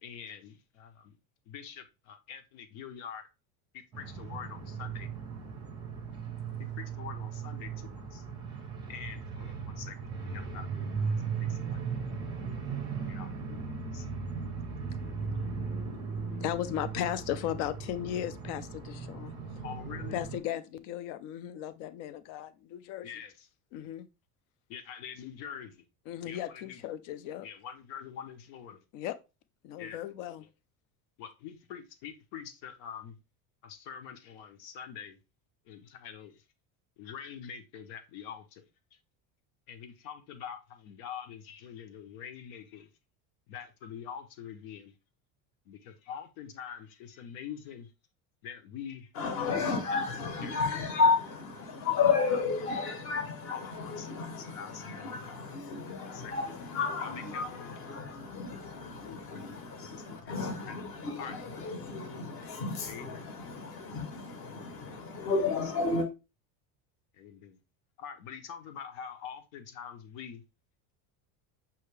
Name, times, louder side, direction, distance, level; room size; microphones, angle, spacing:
voice 1, 0.0-1.2 1.5-3.3 4.0-4.5 4.8-5.1 6.6-8.2 8.9-9.9 10.3-10.9 11.2-11.8 12.6-13.7 13.9-14.1 14.4-14.6 15.1-15.2 16.3-16.4 19.6-20.2 23.0-23.5 24.7-25.8 26.2-26.8 27.4-28.8 29.8-30.0 30.4-30.5 31.2-33.2 33.6-35.2 35.7-36.4 37.0-39.0 39.7-42.9 43.5-44.9 45.6-47.9 48.4-50.1 50.4-50.8 52.0-52.2 53.5-55.2 56.0-56.3 57.0-57.8 59.0-60.8 61.2-61.4 62.8-63.3 64.4-65.3 65.6-65.7 67.1-67.6 68.0-70.4, left 8 dB, 80° left, 0.9 m, -45 dB
sound 1, 3.9-20.4, right 5 dB, 10° right, 0.6 m, -37 dB
voice 2, 16.4-19.4 20.1-23.1 23.7-24.1 26.1-27.5 28.9-29.2 29.6-30.4, left 11 dB, 50° left, 0.5 m, -36 dB
voice 3, 49.2-66.1, left 4 dB, 35° left, 0.8 m, -32 dB
5.7 x 2.8 x 3.2 m
cardioid pair, 180°, 41 cm